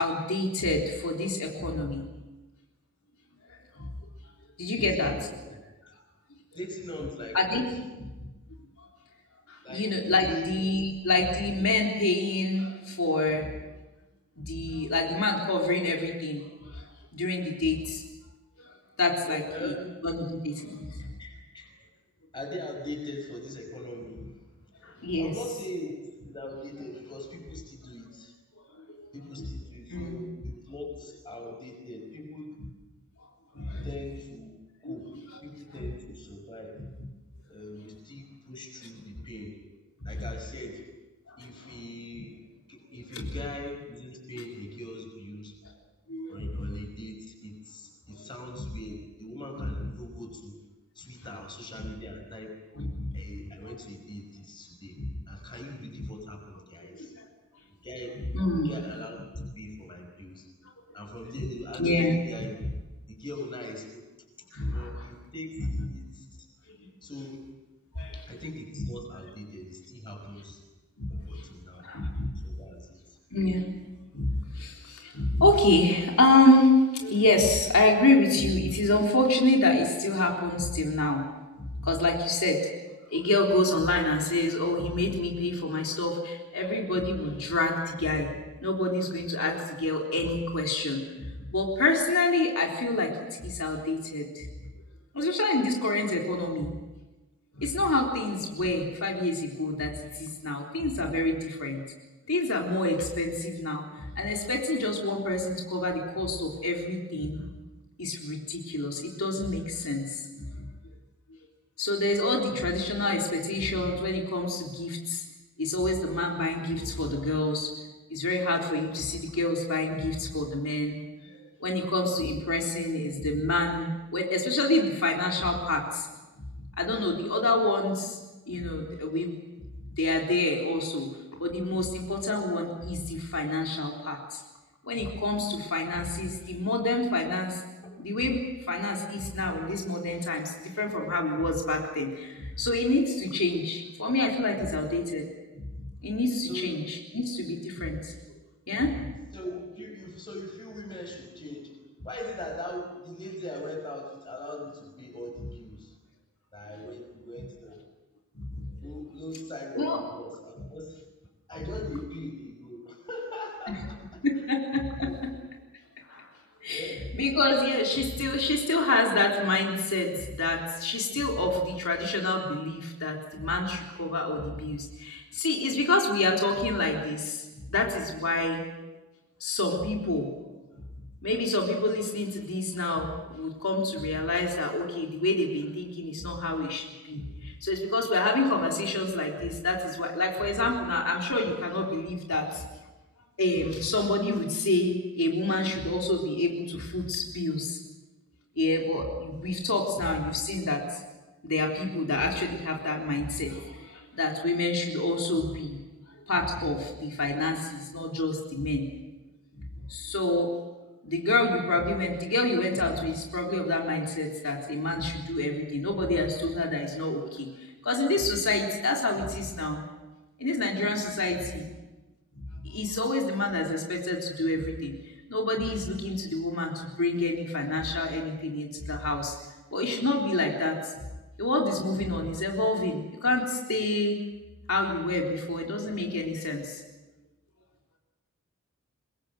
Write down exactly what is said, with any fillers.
outdated for this economy. Did you get that? Dating on like Are what? they, you Like know, like the dating. like the men paying for the like the man covering everything during the date? That's like a, Uh, one of the dating. are they outdated for this economy? I will not say Yes. it's outdated because people still do it. People still do it, so it's not outdated. People tend to cope. People tend to survive. Um, they still push through the pain. Like I said, if a if a guy isn't paying a girl's bills on on a date, it's it sounds weird. The woman can even go to Twitter or social media and type, I, I went to a date this today. And can you believe what happened, guys? The guy the guy allowed me to pay for my bills. And from there they will ask where the Yeah. guy is. The girl will now explain. But it takes it so I think it's not outdated. It still happens up until now. So that's it. Yeah. Okay. Um. Yes, I agree with you. It is unfortunate that it still happens till now, because, like you said, a girl goes online and says, "Oh, he made me pay for my stuff." Everybody will drag the guy. Nobody's going to ask the girl any question. But personally, I feel like it is outdated, especially in this current economy. It's not how things were five years ago that it is now. Things are very different. Things are more expensive now. And expecting just one person to cover the cost of everything is ridiculous. It doesn't make sense. So there's all the traditional expectations when it comes to gifts. It's always the man buying gifts for the girls. It's very hard for you to see the girls buying gifts for the men. When it comes to impressing, it's the man, when, especially the financial parts. I don't know, the other ones, you know, we they are there also. But the most important one is the financial part. When it comes to finances, the modern finance, the way finance is now in these modern times, is different from how it was back then. So it needs to change. For me, I feel like it's outdated. It needs to So change. It needs to be different. Yeah? so you feel you so you feel women should change. Why is it that, that the lady I went out with allowed me to pay all the bills that I went we went for? No no sign of Well, remorse. I just I just dey pay dey go. Eh? because yeah, she still she still has that mindset that she's still of the traditional belief that the man should cover all the bills. See, it's because we are talking like this. That is why some people, maybe some people listening to this now would come to realize that okay, the way they've been thinking is not how it should be. So it's because we're having conversations like this. That is why, like for example, now I'm sure you cannot believe that um, somebody would say a woman should also be able to foot bills. Yeah, but we've talked now and you've seen that there are people that actually have that mindset that women should also be part of the finances, not just the men. So the girl you probably went, the girl you went out with is probably of that mindset that a man should do everything. Nobody has told her that it's not okay. Because in this society, that's how it is now. In this Nigerian society, it's always the man that's expected to do everything. Nobody is looking to the woman to bring any financial anything into the house. But it should not be like that. The world is moving on, it's evolving. You can't stay how you were before. It doesn't make any sense.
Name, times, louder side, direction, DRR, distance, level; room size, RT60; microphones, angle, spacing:
voice 1, 0.0-2.1 3.8-3.9 4.6-5.1 7.3-7.6 9.5-13.5 14.4-16.5 16.7-16.8 17.1-18.0 18.6-18.7 19.0-19.7 20.0-21.1 25.0-25.3 29.0-29.1 29.9-30.2 33.5-33.9 34.8-34.9 40.1-40.2 41.3-41.4 43.1-43.3 46.1-46.4 48.1-48.2 49.6-49.7 52.8-53.1 55.0-55.1 56.0-56.1 57.1-57.2 58.3-58.7 61.8-62.2 64.5-64.9 67.9-68.2 68.8-68.9 71.0-71.1 71.3-71.4 71.8-72.3 73.3-73.7 74.1-81.2 81.6-82.7 83.1-88.3 88.6-93.1 93.4-94.7 95.1-96.7 97.6-101.8 102.3-107.4 108.0-110.6 111.8-115.2 115.6-117.7 118.1-121.0 121.2-126.1 126.4-128.2 128.5-129.4 130.0-131.1 131.4-134.4 134.9-137.6 138.0-138.4 138.7-145.2 145.6-146.8 147.1-148.1 148.7-149.0 158.4-158.7 159.7-160.0 164.2-165.1 166.1-166.3 166.6-166.9 167.1-178.6 179.4-180.3 181.2-192.6 193.4-197.8 198.6-200.8 201.4-205.8 206.3-208.8 209.5-209.6 209.9-210.5 211.0-219.8 220.4-221.7 222.3-224.9 225.3-229.4 229.7-230.8 231.4-234.2 234.7-236.8, left 2 dB, 75° left, 0 dB, 3.7 m, -27 dB
voice 2, 4.8-5.6 6.5-7.6 9.6-9.9 10.2-10.5 19.2-20.0 20.6-20.7 21.0-21.8 22.3-24.4 24.8-28.3 29.1-32.6 33.8-34.5 34.8-36.8 37.5-39.5 40.0-40.8 41.4-42.4 42.7-45.6 46.3-50.6 50.9-52.5 53.1-57.1 57.8-58.2 58.6-59.2 59.6-60.5 60.9-62.6 63.1-64.0 64.6-65.6 65.9-66.3 67.0-67.4 68.3-70.6 71.1-71.9 72.3-73.2 146.5-146.8 148.6-148.7 149.3-151.8 152.0-156.0 156.5-157.8 158.8-161.0 161.5-164.5 165.0-165.2 166.6-167.1, left 1 dB, 20° left, 2 dB, 5.9 m, -41 dB
25.5 x 22.0 x 7.8 m, 1.1 s
head